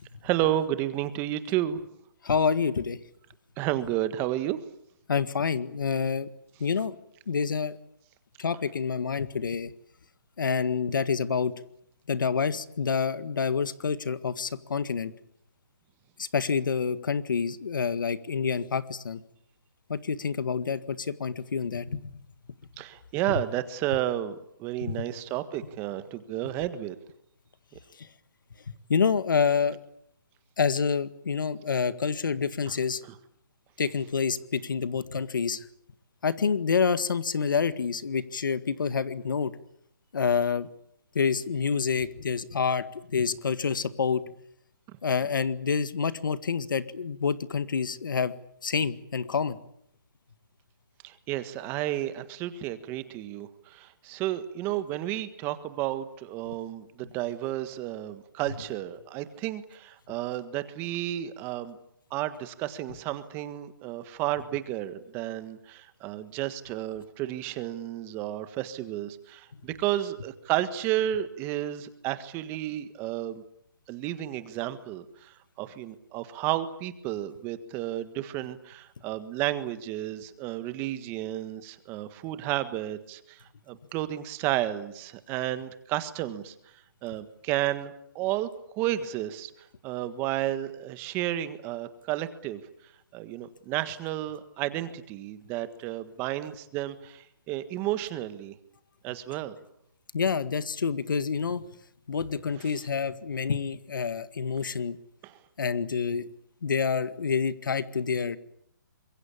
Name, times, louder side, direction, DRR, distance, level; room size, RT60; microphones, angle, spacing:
voice 1, 0.2-1.8 3.6-4.6 22.8-26.9 51.0-61.8 62.1-73.4 73.9-86.5 87.0-88.5 88.7-89.5 89.8-92.6 93.1-98.5 99.0-99.6 105.2-105.4, right 13 dB, 20° right, 12 dB, 1.6 m, -32 dB
voice 2, 2.2-3.0 5.1-6.3 6.6-7.0 7.3-7.8 8.4-9.7 10.4-11.5 12.1-15.1 16.2-19.2 19.9-22.1 24.8-24.9 28.0-28.1 28.9-29.8 30.6-33.0 33.8-35.7 36.2-39.5 40.1-40.7 41.2-44.2 45.0-48.3 48.6-49.6 100.1-101.6 102.1-105.0 105.6-106.2 106.6-108.4, left 6 dB, 70° left, 13 dB, 1.8 m, -27 dB
26.0 x 22.5 x 8.6 m, 0.71 s
hypercardioid pair, 155°, 11 cm